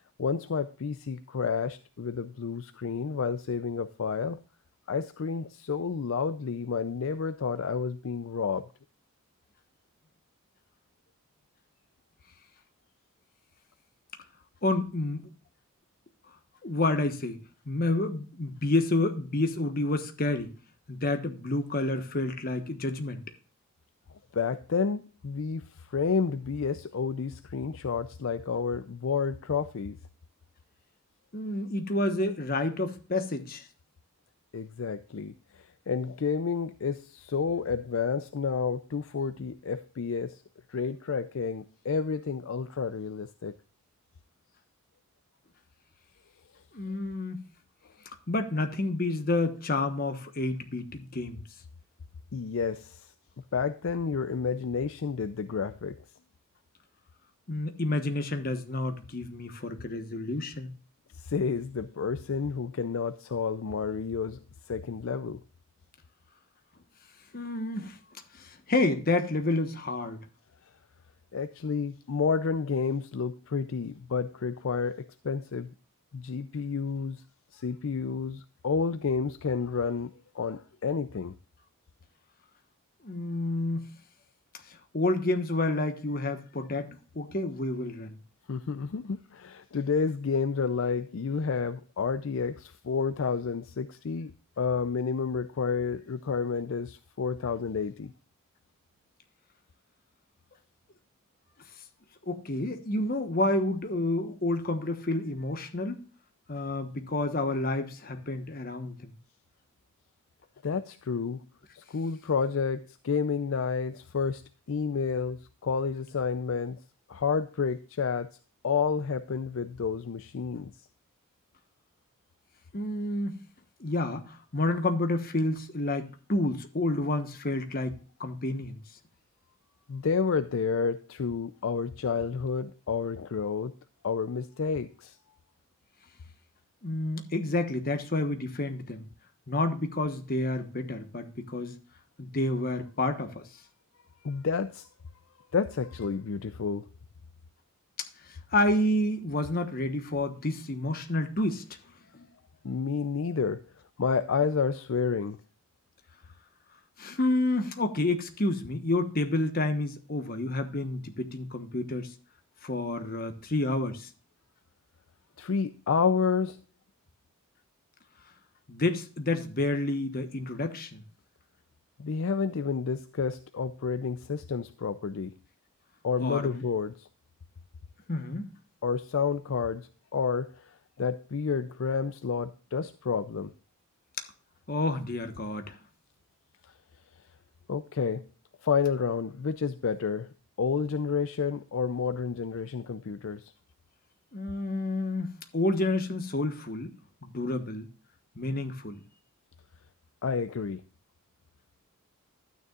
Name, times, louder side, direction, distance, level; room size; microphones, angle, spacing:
voice 1, 0.2-4.4 4.9-8.7 24.3-30.0 34.5-40.4 40.7-43.5 52.3-53.1 53.5-56.0 61.1-65.4 71.3-75.7 76.1-77.2 77.5-81.3 88.5-98.1 110.6-111.4 111.8-116.8 117.1-118.3 118.6-120.7 129.9-133.7 134.0-135.2 144.2-144.9 145.5-146.9 152.6-153.6 154.0-155.4 165.4-166.6 172.0-175.3 176.0-177.1 178.8-180.7 181.0-183.5 187.7-188.3 188.6-190.3 190.6-193.5 200.2-200.8, left 5 dB, 65° left, 0.4 m, -30 dB
voice 2, 14.6-15.3 16.6-17.4 17.7-20.5 20.9-23.2 31.3-33.7 46.7-47.5 48.3-51.4 57.5-60.7 67.3-68.0 68.3-70.2 83.0-83.8 84.7-88.2 102.3-106.0 106.5-109.1 122.7-123.4 123.8-128.8 136.8-139.1 139.5-141.7 142.2-143.4 148.0-151.6 152.1-152.3 157.0-162.1 162.6-164.1 168.7-171.0 176.2-176.6 178.1-178.5 184.2-184.3 184.7-185.8 194.3-196.9 197.2-197.9 198.4-199.0, left 2 dB, 45° left, 1.2 m, -29 dB
12.5 x 9.3 x 2.4 m
head